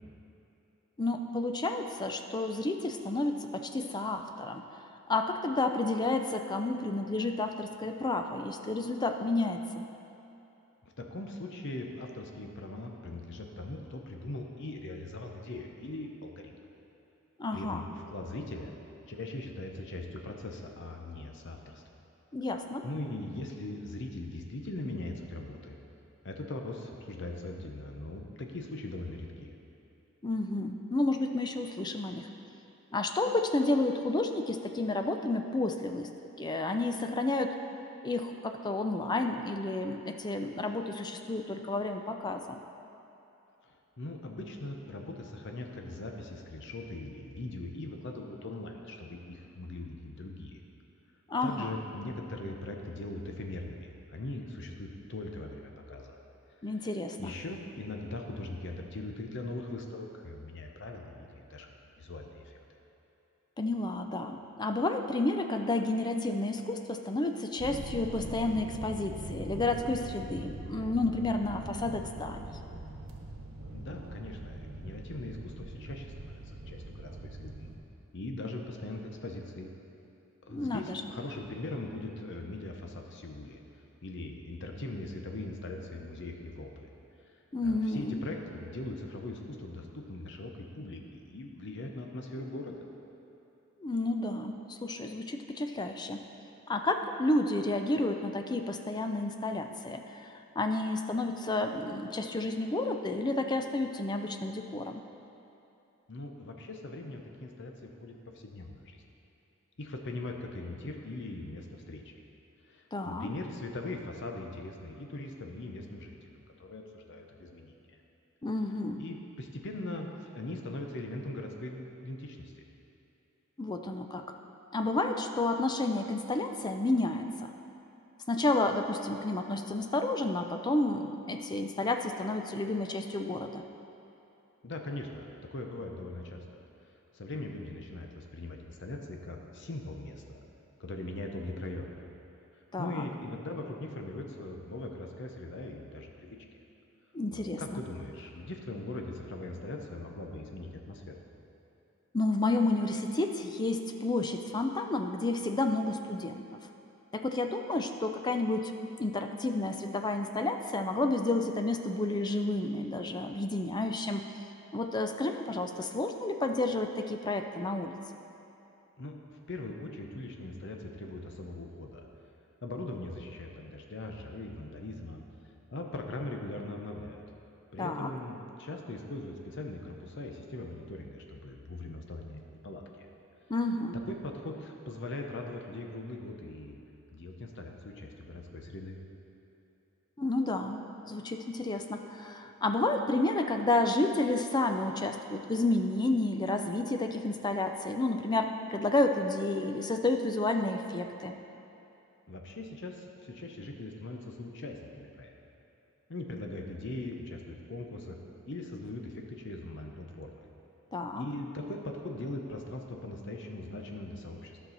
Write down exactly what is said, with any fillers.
Ну, получается, что зритель становится почти соавтором. А как тогда определяется, кому принадлежит авторское право, если результат меняется? В таком случае авторские права принадлежат тому, кто придумал и реализовал идею или алгоритм. При Ага, этом вклад зрителя чаще считается частью процесса, а не соавторством. ясно. Ну и если зритель действительно меняет суть работы, этот вопрос обсуждается отдельно, но такие случаи довольно редки. Мгм. Ну, может быть, мы еще услышим о них. А что обычно делают художники с такими работами после выставки? Они сохраняют их как-то онлайн или эти работы существуют только во время показа? Ну, обычно работы сохраняют как записи, скриншоты или видео и выкладывают онлайн, чтобы их могли увидеть другие. Ага, Также некоторые проекты делают эфемерными. Они существуют только во время показа. интересно. Еще иногда художники адаптируют их для новых выставок, э, меняя правила или даже визуальные эффекты. Поняла, да. А бывают примеры, когда генеративное искусство становится частью постоянной экспозиции или городской среды, М, ну, например, на фасадах зданий. Да, конечно, генеративное искусство все чаще становится частью городской среды и даже постоянных экспозиций. Надо Здесь же. хорошим примером будет э, медиафасад в Сеуле или интерактивные световые инсталляции в музеях Европы. Э, Все эти Мгм. проекты делают цифровое искусство доступным для широкой публики и влияют на атмосферу города. Ну да, слушай, звучит впечатляюще. А как люди реагируют на такие постоянные инсталляции? Они становятся м, частью жизни города или так и остаются необычным декором? Ну, вообще, со временем такие инсталляции входят в повседневную жизнь. Их воспринимают как ориентир и место встречи. Так, Например, световые фасады интересны и туристам, и местным жителям, которые обсуждают их изменения. мгм. И постепенно они становятся элементом городской идентичности. Вот оно как. А бывает, что отношение к инсталляциям меняется. Сначала, допустим, к ним относятся настороженно, а потом эти инсталляции становятся любимой частью города. Да, конечно, такое бывает довольно часто. Со временем люди начинают воспринимать инсталляции как символ места, который меняет облик района. Ну и Так, иногда вокруг них формируется новая городская среда и даже привычки. А Как ты интересно. думаешь, где в твоем городе цифровая инсталляция могла бы изменить атмосферу? Ну, в моем университете есть площадь с фонтаном, где всегда много студентов. Так вот, я думаю, что какая-нибудь интерактивная световая инсталляция могла бы сделать это место более живым и даже объединяющим. Вот э, скажи мне, пожалуйста, сложно ли поддерживать такие проекты на улице? Ну, в первую очередь уличные инсталляции требуют особого ухода. Оборудование защищают от дождя, жары и вандализма, а программы регулярно обновляют. При Так. этом часто используют специальные корпуса и системы мониторинга, чтобы вовремя устранять неполадки. Мгм. Такой подход позволяет радовать людей круглый год и делать инсталляцию частью городской среды. Ну да, звучит интересно. А бывают примеры, когда жители сами участвуют в изменении или развитии таких инсталляций? Ну, например, предлагают идеи или создают визуальные эффекты. Вообще сейчас все чаще жители становятся соучастниками проектов. Они предлагают идеи, участвуют в конкурсах или создают эффекты через онлайн-платформы. Так. И такой подход делает пространство по-настоящему значимым для сообщества.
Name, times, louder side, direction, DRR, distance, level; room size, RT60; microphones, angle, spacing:
voice 1, 1.0-4.6 5.1-9.9 17.4-17.9 22.3-22.9 30.2-32.3 32.9-36.1 36.4-37.6 38.0-42.6 51.3-51.7 56.6-57.3 63.6-72.5 80.5-81.0 87.5-88.2 93.8-96.2 96.7-105.0 112.9-113.3 118.4-119.0 123.6-124.2 124.7-127.5 128.3-133.6 142.7-143.1 147.1-147.8 152.1-156.4 157.1-158.7 159.0-164.3 164.7-168.0 177.8-178.1 183.5-184.0 190.2-201.4 210.9-211.2, left 2 dB, 20° left, 6 dB, 0.4 m, -31 dB
voice 2, 11.0-16.5 17.5-18.7 19.1-21.8 22.8-25.8 26.2-29.5 43.6-50.6 51.4-56.2 57.2-62.6 73.7-76.4 76.7-77.7 78.1-79.7 80.4-83.6 84.0-86.9 87.6-92.8 106.1-109.0 109.8-112.1 112.7-117.8 119.0-122.5 134.6-136.4 137.1-140.4 140.8-141.9 142.8-146.4 147.3-151.2 169.0-172.1 172.6-175.2 175.7-177.2 177.7-183.1 183.9-186.8 187.1-189.0 202.3-205.3 206.1-208.2 208.4-210.3 211.1-214.6, left 2 dB, 60° left, 3 dB, 0.8 m, -40 dB
sound 1, 67.6-77.8, right 1 dB, 90° right, 1.0 m, -42 dB
11.5 x 6.1 x 4.1 m, 2.9 s
head